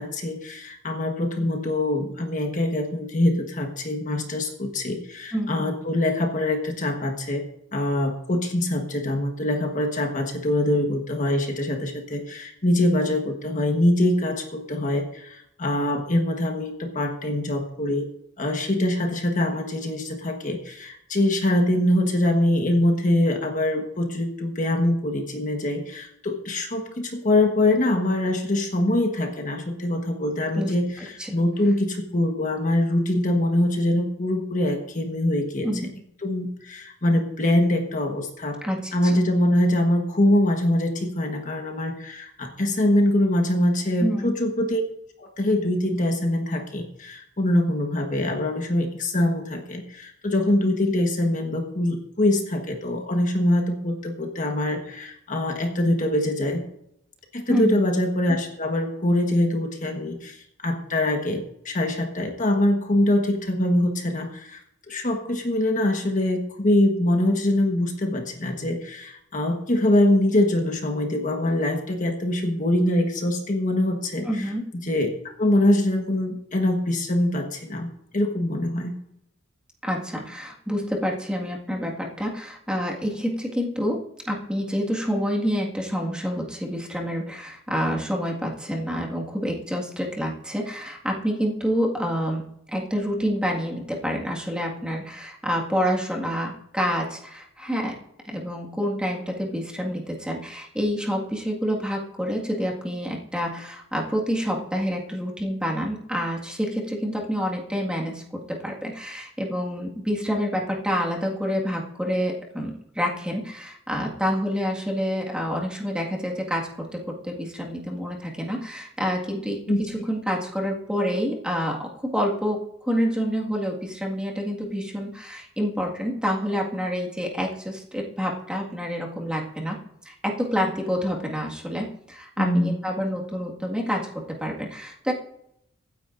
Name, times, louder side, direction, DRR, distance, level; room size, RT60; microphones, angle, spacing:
voice 1, 0.0-7.5 7.7-18.1 18.4-35.7 36.2-38.6 38.9-44.8 45.2-56.6 57.3-64.6 64.9-74.5 74.8-75.1 75.4-78.9 119.7-119.9 132.4-132.8, left 1 dB, 40° left, 3 dB, 1.3 m, -24 dB
voice 2, 5.3-5.7 30.5-31.4 35.6-36.0 38.6-39.1 44.0-44.4 57.5-57.8 74.2-74.7 79.8-98.0 98.3-108.2 108.5-122.6 122.8-129.8 130.1-135.1, equal, 5° right, -1 dB, 1.8 m, -28 dB
24.0 x 9.5 x 2.6 m, 0.78 s
head